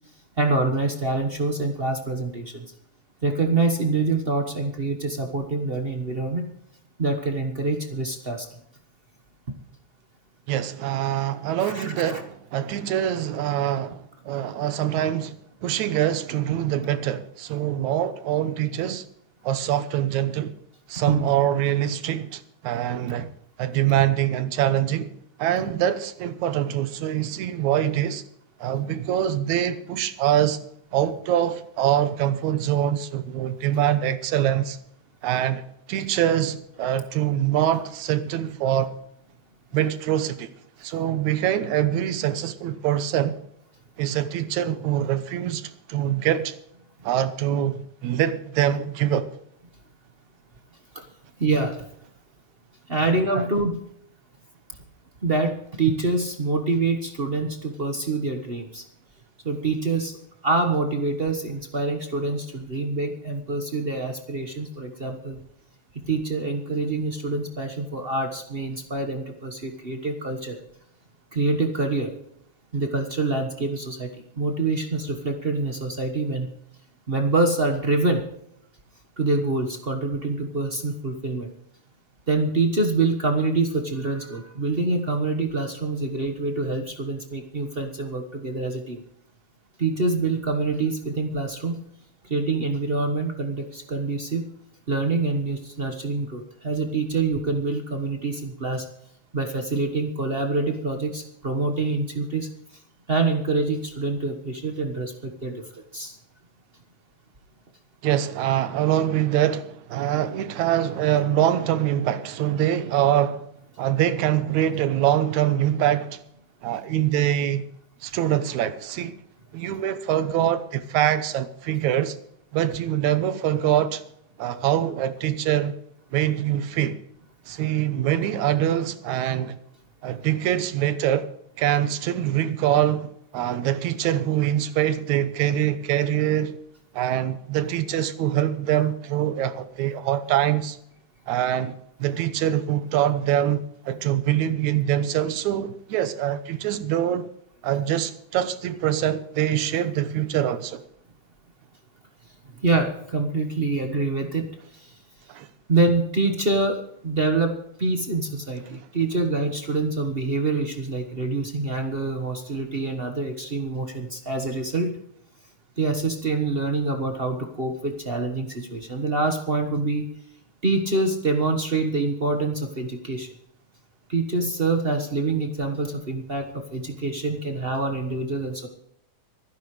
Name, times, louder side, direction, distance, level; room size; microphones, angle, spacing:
voice 1, 0.4-2.7 3.2-6.4 7.0-8.5 11.6-12.2 21.1-21.3 50.9-51.0 51.4-51.8 52.9-53.8 55.2-58.8 59.4-60.1 60.4-65.4 66.1-70.6 71.3-72.1 72.7-74.1 74.4-76.5 77.1-78.2 79.2-81.5 82.3-89.0 89.8-91.8 92.2-94.5 94.9-98.9 99.3-102.5 103.1-105.6 105.9-106.2 152.6-154.5 154.7-154.9 155.7-165.0 165.8-170.1 170.6-173.3 174.1-178.7, right 3 dB, 50° right, 0.6 m, -25 dB
voice 2, 10.5-15.4 15.6-19.0 19.4-20.5 20.9-23.3 23.6-25.1 25.4-28.2 28.6-30.6 30.9-34.8 35.2-35.6 35.9-38.9 39.7-40.5 40.8-43.4 44.0-46.6 47.0-49.3 53.3-53.5 108.0-113.5 113.8-116.2 116.6-117.7 118.0-119.1 119.5-122.2 122.5-124.0 124.4-125.8 126.1-127.0 127.5-129.6 130.0-131.3 131.6-136.6 136.9-140.8 141.3-147.3 147.6-150.8 155.3-155.5, right 11 dB, 75° right, 2.3 m, -24 dB
25.0 x 10.5 x 3.3 m
omnidirectional pair, 3.4 m